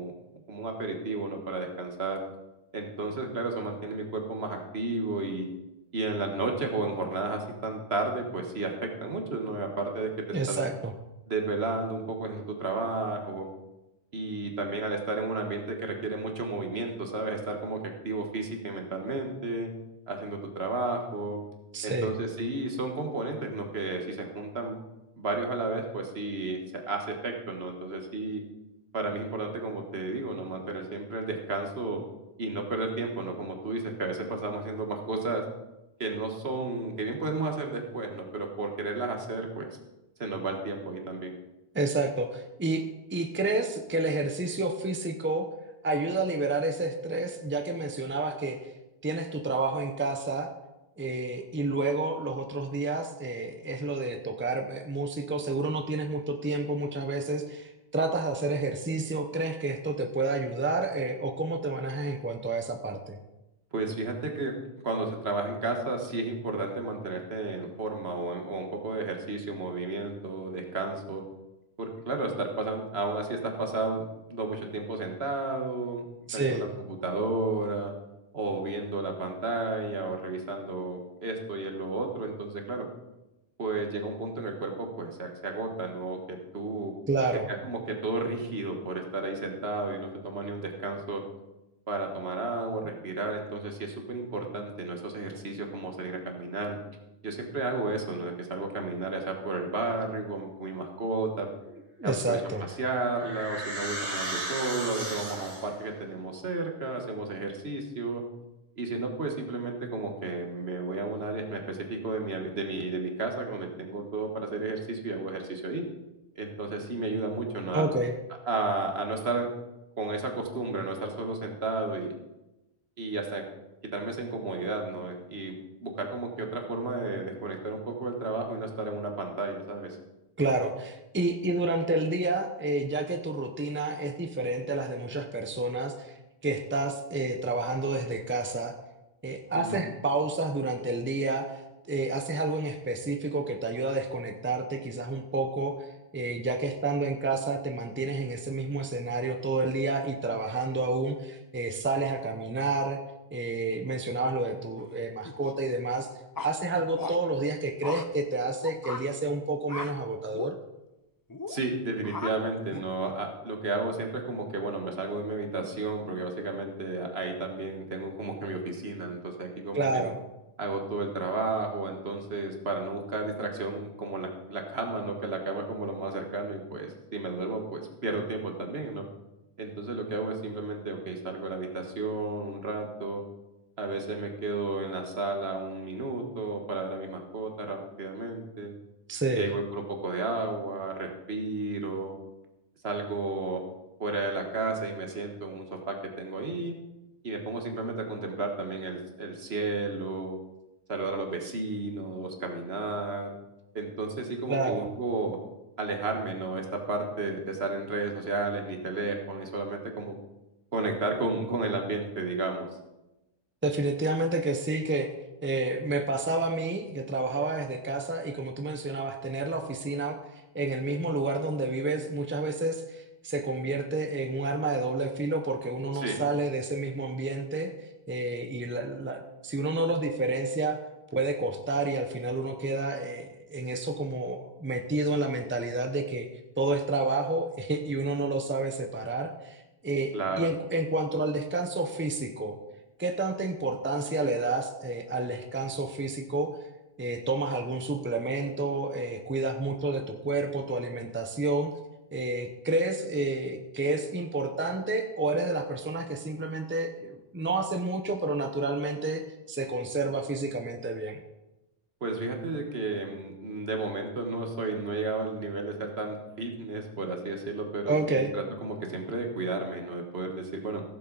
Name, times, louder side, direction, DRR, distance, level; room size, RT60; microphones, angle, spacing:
voice 1, 0.0-2.2 2.7-5.5 5.9-10.1 10.5-10.6 11.3-13.5 14.1-19.7 20.1-21.4 21.8-24.8 25.2-28.4 28.9-32.0 32.4-35.4 36.0-39.7 40.2-41.3 63.7-64.5 64.8-71.2 71.8-76.0 76.3-76.7 77.0-77.9 78.3-82.9 83.6-86.9 87.5-91.2 91.9-96.8 97.2-101.5 102.0-102.4 102.8-108.2 108.8-115.8 116.3-117.9 118.5-119.5 120.0-122.1 123.0-123.4 123.9-125.5 125.8-130.0 139.5-139.8 161.5-170.0 170.6-179.1 179.6-183.2 183.8-188.7 189.3-192.1 192.8-193.6 194.0-196.7 197.2-200.4 200.9-203.3 203.7-205.4 205.8-210.1 210.7-212.7 225.9-226.2 240.1-240.5 262.0-270.8, right 3 dB, 70° right, 3 dB, 1.7 m, -32 dB
voice 2, 10.3-10.9 21.7-22.1 41.7-42.8 43.1-45.5 45.8-48.6 49.0-50.5 51.0-63.2 76.3-76.7 87.1-87.5 102.0-102.6 117.7-118.1 130.4-136.1 136.4-138.7 139.2-145.7 146.1-153.0 153.3-156.1 156.4-160.5 169.7-170.2 189.1-189.4 204.5-204.9 213.6-215.1 215.4-220.2 220.5-227.7 228.1-230.8 231.1-236.3 236.6-242.5 243.0-246.5 247.0-251.7 252.1-259.2 259.5-261.2 267.9-268.3, right 2 dB, 10° right, 5 dB, 0.8 m, -30 dB
sound 1, 102.4-105.9, right 1 dB, 90° right, 2.6 m, -35 dB
sound 2, 155.3-155.5 156.4-157.2 157.8-158.1 158.6-159.0 159.7-159.9 160.3-160.5 161.3-161.6 162.0-162.3 162.7-163.2, left 4 dB, 30° left, 0.4 m, -36 dB
16.0 x 7.3 x 4.0 m, 0.97 s
omnidirectional pair, 1.1 m